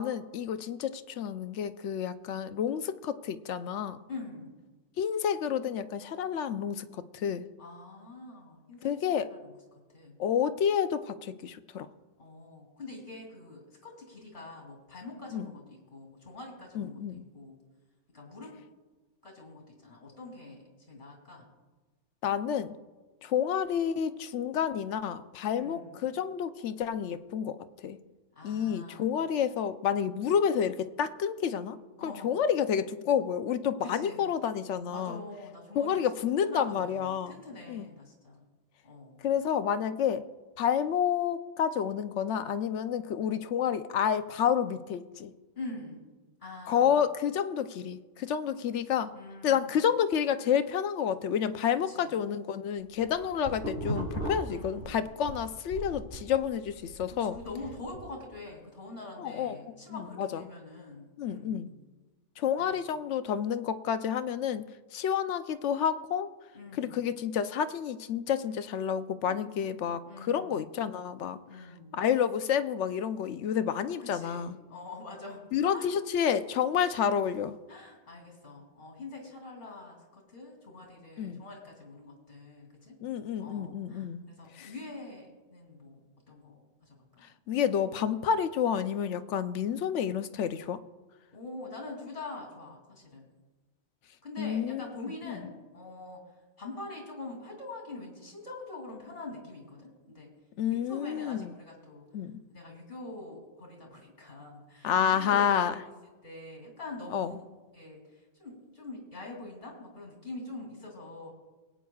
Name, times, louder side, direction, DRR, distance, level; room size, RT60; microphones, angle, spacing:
voice 1, 0.0-4.0 5.0-7.5 8.8-9.2 10.2-11.9 15.3-15.5 16.7-17.2 22.2-22.8 23.2-28.0 28.4-31.8 32.0-35.2 35.8-37.4 37.7-37.9 39.2-40.3 40.6-45.3 46.7-49.1 49.4-57.4 59.2-60.4 61.2-61.7 62.4-64.6 64.9-66.3 66.8-71.4 71.9-74.5 75.5-77.6 81.2-81.4 83.0-84.2 84.5-84.7 87.2-90.8 94.4-94.9 95.3-95.4 100.6-101.5 102.1-102.4 104.8-105.7 107.1-107.3, left 8 dB, 80° left, 11 dB, 0.9 m, -29 dB
voice 2, 4.1-4.6 7.6-9.5 9.9-10.2 12.2-17.6 18.1-18.6 19.2-21.5 25.5-26.1 28.3-29.2 32.0-32.3 33.8-34.2 34.9-36.0 36.3-38.5 38.8-39.2 45.5-46.1 46.4-47.0 49.1-49.8 51.9-52.2 54.5-55.0 57.1-61.6 62.5-62.8 66.5-67.1 69.3-69.4 70.0-70.6 71.4-72.0 74.0-75.4 75.7-75.9 77.7-83.0 83.4-87.2 91.3-93.2 94.2-96.2 96.6-100.3 100.7-102.1 102.5-105.8 106.2-107.3 107.7-111.3, left 2 dB, 50° left, 1 dB, 3.1 m, -45 dB
sound 1, 52.8-55.4 55.7-58.1, right 1 dB, 75° right, 5.0 m, -37 dB
23.0 x 9.1 x 2.3 m, 1.2 s
omnidirectional pair, 1.2 m